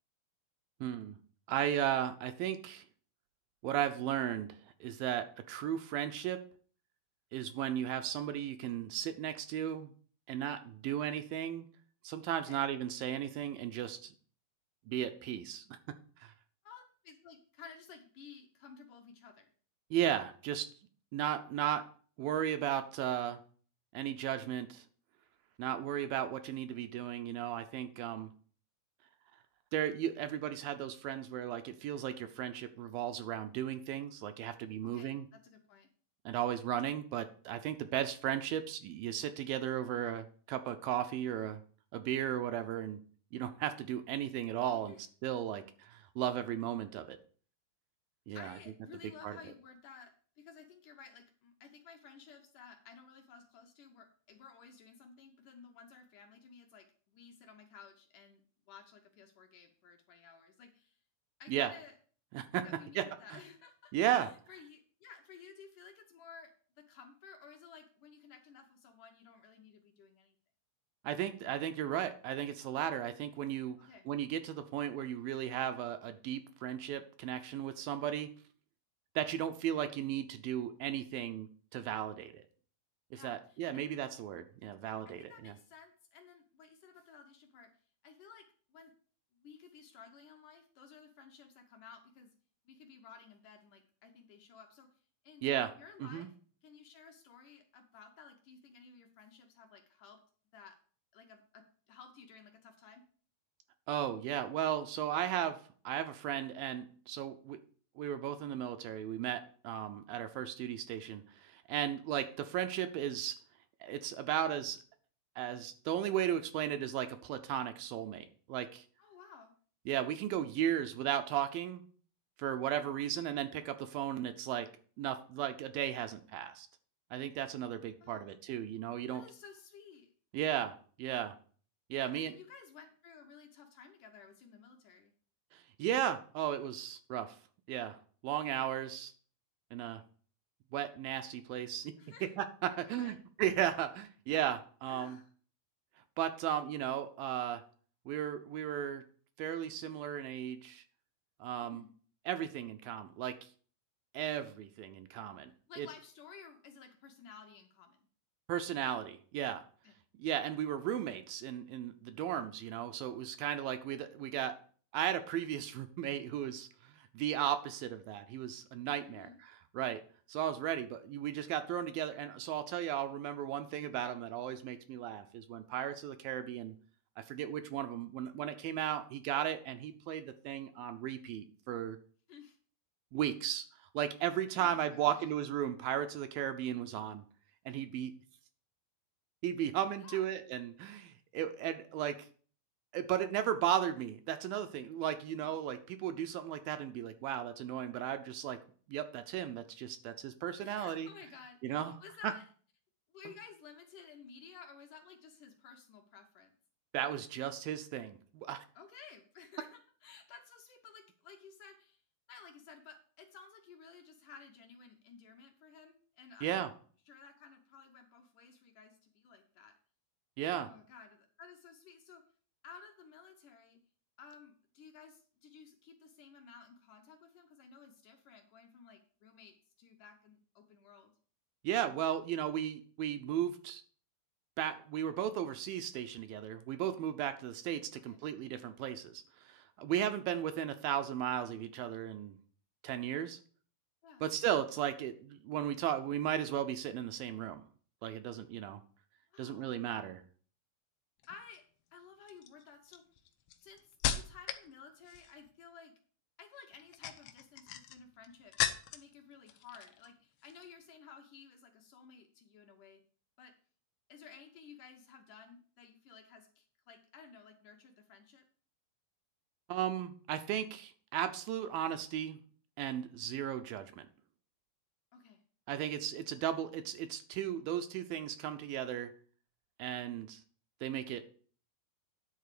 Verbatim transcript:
Hmm. I uh I think what I've learned is that a true friendship is when you have somebody you can sit next to and not do anything, sometimes not even say anything and just be at peace. Well, it's like kinda just like be comfortable of each other. Yeah, just not not worry about uh any judgment, not worry about what you need to be doing, you know. I think um there you everybody's had those friends where like it feels like your friendship revolves around doing things, like you have to be Okay, moving that's a good point. and always running. But I think the best friendships, y- you sit together over a cup of coffee or a, a beer or whatever, and you don't have to do anything at all and still like love every moment of it. Yeah, I I think that's a really big love part how of it. you word that because I think you're right. Like, mm, I think my friendships that I don't really feel as close to, we're eh, we're always doing something. But then the ones that are family to me, it's like we sit on my couch and watch like a P S four game for twenty hours. Like, I kind Yeah. of get what you mean with Yeah. that. Yeah. For you, yeah, for you, do you feel like it's more the comfort, or is it like when you connect enough with someone, you don't really need to be doing anything? I think I think you're right. I think it's the latter. I think when you Okay. when you get to the point where you really have a, a deep friendship connection with somebody, that you don't feel like you need to do anything to validate it. If Yeah. that yeah, And maybe that's the word. Yeah, I validate think it, that yeah. makes sense, and then what you said about the validation part, I feel like when we could be struggling in life, those are the friendships that come out because we could be rotting in bed and, like, I think they show up. So, in Yeah, your life, mhm. can you share a story about that? Like, do you think any of your friendships have, like, helped that like, a a helped you during, like, a tough time? Oh, yeah, well, so I have I have a friend, and so we we were both in the military. We met, um, at our first duty station, and, like, the friendship is it's about as as the only way to explain it is like a platonic soulmate. Like, Oh, wow. yeah, we can go years without talking for whatever reason, and then pick up the phone, and it's like noth like a day hasn't passed. I think that's another big part of Oh, it too, you know, you that don't is so sweet. Yeah, yeah. Yeah, And me and you guys went through a really tough time together, I would assume the military. Yeah. Oh, it was rough. Yeah. Long hours in a wet, nasty place. Yeah. Yeah. Yeah. Um, but, um, you know, uh, we were we were fairly similar in age, Mhm. um, everything in common, like, everything in common. Like, It life story, or is it, like, a personality in common? Personality, yeah. Okay. Yeah, and we were roommates in in the dorms, you know, so it was kinda like we we got I had a previous roommate who was the opposite of that. He was a nightmare, Mhm. right? So I was ready, but we just got thrown together, and so I'll tell you, I'll remember one thing about him that always makes me laugh is when Pirates of the Caribbean, I forget which one of them, when when it came out, he got it and he played the thing on repeat for weeks. Like, every Oh time my I'd walk gosh. into his room, Pirates of the Caribbean was on, and he'd be He'd be humming to Yeah. it and it and, like eh, but it never bothered me. That's another thing. Like, you know, like, people would do something like that and be like, "Wow, that's annoying," but I'm just like, "Yep, that's him. That's just that's his Oh personality," my god. you know? Was that were you guys limited in media, or was that, like, just his personal preference? That was just his thing. Okay. That's so sweet, but like like you said, not like you said, but it sounds like you really just had a genuine endearment for him, and I'm Yeah, sure that kind of probably went both ways for you guys to be like that. yeah. Oh god, th that is so sweet. So, out of the military, um, do you guys did you s keep the same amount in contact with him? Because I know it's different going from, like, roommates to back in open world. Yeah, well, you know, we we moved back we were both overseas stationed together. We both moved back to the States to Okay. completely different places. We haven't been within a thousand miles of each other in ten years. Yeah. But still, it's like it when we talk, we might as well be sitting in the same room. Like, it doesn't, you know, doesn't Wow. really matter. I I love how you word that. So, since your time in the military, I feel like I feel like any type of distance within a friendship can make it really hard. Like, I know you're saying how he was like a soulmate to you in a way, but is there anything you guys have done that you feel like has k- like I don't know, like nurtured the friendship? Um, I think absolute honesty and zero judgment. Okay. I think it's it's a double it's it's two those two things come together and they make it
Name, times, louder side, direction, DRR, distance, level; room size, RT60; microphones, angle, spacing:
voice 1, 0.8-1.2 1.5-2.9 3.6-6.4 7.3-9.9 10.3-11.7 12.0-14.1 14.9-15.8 16.2-16.3 19.9-20.7 21.1-21.9 22.2-23.4 23.9-24.8 25.6-28.3 29.7-35.2 36.3-41.6 41.9-43.0 43.3-45.0 45.2-47.2 48.3-48.5 49.2-49.4 61.5-61.7 62.3-62.7 63.0-63.1 63.9-64.3 71.0-73.8 74.1-78.3 79.2-81.5 81.7-82.4 83.1-85.5 95.4-95.7 96.0-96.3 103.9-107.6 108.0-113.4 113.8-114.8 115.4-118.8 119.9-121.8 122.4-124.7 125.0-126.7 127.1-129.2 130.3-131.4 131.9-132.3 135.5-137.4 137.7-138.0 138.2-139.1 139.7-140.0 140.7-141.9 142.4-145.2 146.2-147.6 148.1-149.0 149.4-150.8 151.4-151.8 152.3-153.5 154.1-155.5 155.8-155.9 158.5-159.7 160.2-164.6 164.9-170.0 170.3-176.7 177.2-182.0 183.1-183.6 183.9-187.2 187.7-188.1 189.4-192.3 192.9-198.6 198.9-201.1 201.6-201.9 202.2-202.3 206.9-208.6 216.4-216.7 220.4-220.7 231.6-233.8 234.6-242.4 242.8-243.4 244.2-247.6 248.0-248.8 249.4-250.2 269.7-272.4 272.8-274.1 275.7-279.1 279.8-280.4 280.8-281.2, right 11 dB, 80° right, 8 dB, 2.2 m, -35 dB
voice 2, 16.6-19.5 26.7-26.9 34.8-35.9 44.9-45.0 48.4-61.0 61.4-62.0 62.6-66.5 66.8-70.4 73.8-74.1 83.1-83.9 85.1-87.7 88.0-88.9 89.3-92.3 92.7-94.9 95.2-95.5 95.8-96.3 96.6-100.2 100.5-100.8 101.1-103.1 119.0-119.5 123.1-123.2 128.0-128.4 129.1-130.1 132.0-135.1 142.0-142.3 142.7-143.2 144.9-145.3 151.6-151.9 155.7-158.0 159.8-159.9 169.1-169.4 182.3-182.6 184.6-185.3 190.0-190.3 195.4-195.5 200.6-202.4 203.1-206.5 208.8-212.0 212.3-216.7 217.1-219.7 220.5-222.2 222.6-223.8 224.2-231.1 237.9-238.2 244.0-244.3 249.3-249.7 251.3-251.7 251.9-253.0 253.6-256.0 256.4-258.5 258.9-263.0 263.4-263.5 264.1-268.5 275.1-275.4, left 6 dB, 70° left, 4 dB, 2.1 m, -55 dB
sound 1, 251.2-251.6 252.3-254.7 255.0-255.5 256.7-259.2 259.5-260.1 260.4-260.7, left 10 dB, 90° left, 2.7 m, -37 dB
10.5 x 4.1 x 6.6 m, 0.43 s
omnidirectional pair, 4.3 m